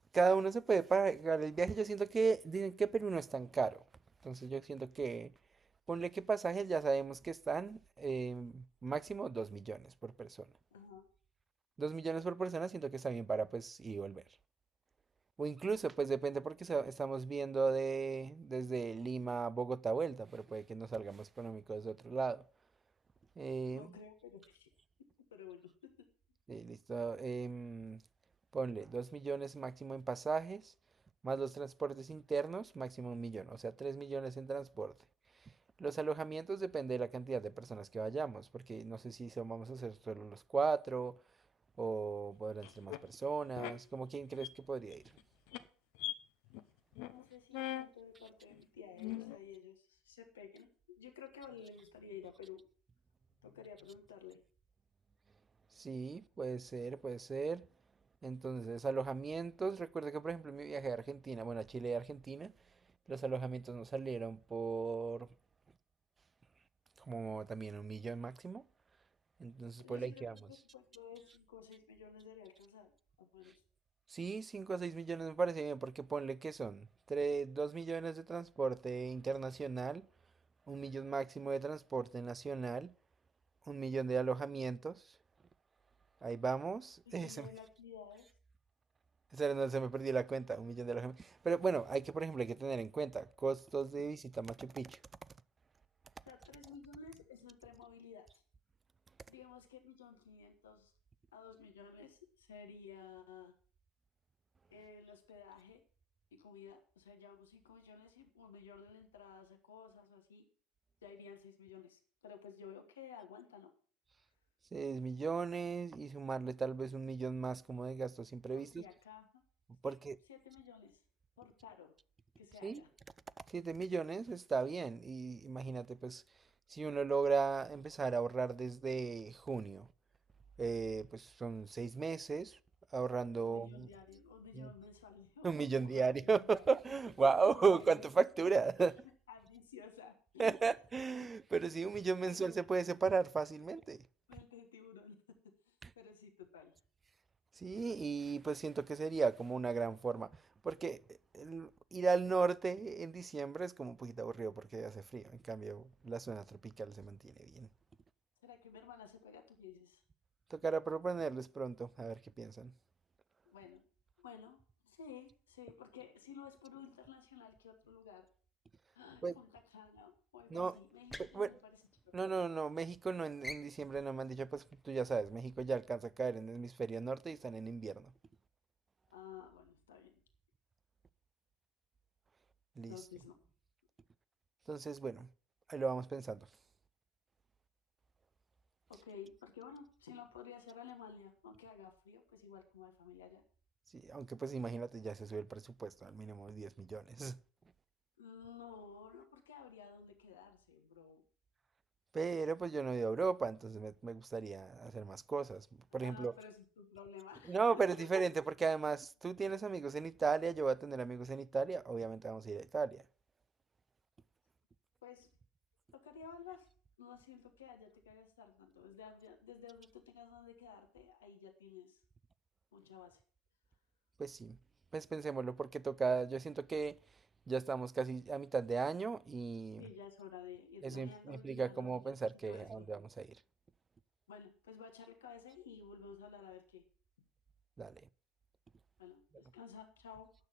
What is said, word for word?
Cada uno se puede pagar el viaje. Yo siento que dicen que Perú no es tan caro. Entonces yo siento que ponle que pasajes ya sabemos que están eh, máximo dos millones por persona. Ajá. Dos millones por persona siento que está bien para pues ir y volver. O incluso pues depende porque sa- estamos viendo de desde Lima a Bogotá vuelta, pero puede que nos salga más económico desde otro lado. Eh, No creo, pero, pero bueno. sí, listo. Em, ponle dos millones máximo en pasajes, más los transportes internos, máximo un millón, o sea, tres millones en transporte. Los alojamientos depende de la cantidad de personas que vayamos, porque no sé si son- vamos a ser solo los cuatro o podrán ser más personas. ¿Cómo quién crees que podría ir? No sé si de pronto de parte de mi tía Elsa y ellos se peguen. Yo creo que a Oli le gustaría ir a Perú. Tocaría preguntarle. Sí, puede ser, puede ser. Entonces, alojamientos. Recuerda que, por ejemplo, en mi viaje a Argentina, bueno, a Chile y Argentina, los alojamientos nos salieron por como también un millón máximo. Entonces, por Yo sí ahí creo que el quedamos. presupuesto de cinco o seis millones debería alcanzar, más o menos. Sí, cinco a seis millones me parece bien, porque ponle que son tres, dos millones de transporte internacional, un millón máximo de transporte nacional, un millón de alojamientos. Ahí vamos. Y con lo de las actividades, Espera, no se me perdió la cuenta, un millón de alojamientos. Pero bueno, hay que, por ejemplo, hay que tener en cuenta costos de visita a Machu Picchu. o sea, tres millones es entre movilidad. Digamos que millón quinientos a dos millones sería el hospedaje y comida. O sea, llevamos cinco millones y un millón en entradas a cosas o así. Ya irían seis millones. Pero pues yo veo que aguanta, ¿no? Seis millones y sumarle tal vez un millón más como de gastos Por si imprevistos. acá, Porque, siete millones por caro que se sí, haga. siete millones está bien. Y imagínate, pues, si uno logra empezar a ahorrar desde junio, eh, pues son seis meses ahorrando Un millón un, diario, un millón mensual. un millón diario. ¡Wow! ¿Cuánto factura? Ambiciosa. Pero sí, un millón mensual se puede separar fácilmente. Mente de tiburón. Pero sí, total. Sí, y pues siento que sería como una gran forma, porque el- ir al norte en diciembre es como un poquito aburrido porque hace frío, en cambio la zona tropical se mantiene bien. ¿Será que mi hermana se pega? ¿Tú qué dices? Tocará proponerles pronto, a ver qué piensan. Bueno, bueno, sí, sí, porque si no es por un internacional, ¿qué otro lugar? Ah, Pues Punta Cana o algo no, así. México pe- también bueno, me parece chévere. no, no, no, México no, en, en diciembre no me han dicho, pues tú ya sabes, México ya alcanza a caer en el hemisferio norte y están en invierno. Ah, bueno, está bien. Listo. Entonces no. Entonces, bueno, ahí lo vamos pensando. Ok, porque bueno, si no podría ser Alemania, aunque haga frío, pues igual como hay familia allá. Sí, aunque pues imagínate, ya se sube el presupuesto al mínimo de diez millones. No, no porque habría donde quedarse, bro. Pero pues yo no he ido a Europa, entonces me, me gustaría hacer más cosas. Por Ah, ejemplo, pero ese es tu problema. no, pero es diferente porque además tú tienes amigos en Italia, yo voy a tener amigos en Italia, obviamente vamos a ir a Italia. Pues tocaría evaluar. No siento que haya te que gastar tanto. Desde, allá- desde donde tú tengas donde quedarte, ahí ya tienes mucha base. Pues sí, pues pensémoslo porque toca, yo siento que ya estamos casi a mitad de año y Sí, ya es hora de ir eso im- planeando, implica revisando como bien. pensar Me que a parece dónde bien. vamos a ir. Bueno, pues voy a echarle cabeza y volvemos a hablar a ver qué. Dale. Bueno, descansa, chao.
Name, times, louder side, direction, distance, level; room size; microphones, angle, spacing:
voice 1, 0.1-3.8 4.2-5.3 5.9-10.5 11.8-14.2 15.4-22.4 23.4-23.9 26.5-28.0 28.5-30.7 31.2-34.9 35.8-41.1 41.8-45.0 55.8-57.6 58.2-62.5 63.1-65.3 67.1-68.6 69.4-70.3 74.1-80.0 80.7-82.9 83.7-85.0 86.2-87.5 89.3-95.0 114.7-118.8 119.8-120.2 122.6-122.8 123.5-126.2 126.7-129.9 130.6-132.6 132.9-133.9 134.6-134.7 135.4-138.9 140.4-144.0 147.6-150.3 150.6-151.0 151.3-157.7 160.5-162.7 169.2-169.4 170.5-170.7 171.2-171.5 172.1-178.1 182.8-182.9 184.7-185.3 185.7-186.5 193.9-197.4 202.1-205.7 205.9-206.3 207.5-213.0 224.2-224.6 224.9-226.9 227.5-229.8 230.8-233.3 237.8-238.0, right 5 dB, 25° right, 0.5 m, -37 dB
voice 2, 10.7-11.1 23.6-24.7 25.3-26.1 47.0-52.6 53.4-54.4 69.8-72.9 73.2-73.6 87.1-88.3 96.3-98.4 99.3-100.9 101.3-103.5 104.7-105.8 106.4-110.5 111.0-113.7 118.5-119.4 119.8-119.9 120.3-121.0 121.4-121.9 122.4-122.9 133.4-136.6 137.5-138.0 138.9-139.0 139.3-140.6 141.2-141.3 142.2-142.4 144.3-145.4 145.6-146.7 158.4-160.0 163.4-163.8 164.2-168.3 168.9-172.1 179.1-180.2 182.9-183.3 188.9-193.4 198.2-201.2 206.0-208.1 215.0-215.3 215.9-216.7 217.0-222.0 222.7-223.2 229.8-231.9 232.5-232.9 234.3-236.8 239.0-240.3, left 7 dB, 85° left, 1.4 m, -54 dB
sound 1, 42.6-43.0 43.6-43.7 44.2-44.5 44.9-45.2 45.5-45.6 45.9-46.1 46.5-46.6 46.9-47.2 47.5-47.9 48.5-48.6 49.0-49.4, left 15 dB, 70° left, 0.8 m, -40 dB
sound 2, 170.9-172.5 172.8-173.1 173.4-175.9, left 1 dB, 5° left, 0.9 m, -51 dB
9.5 x 6.6 x 8.0 m
hypercardioid pair, 75°, 0 cm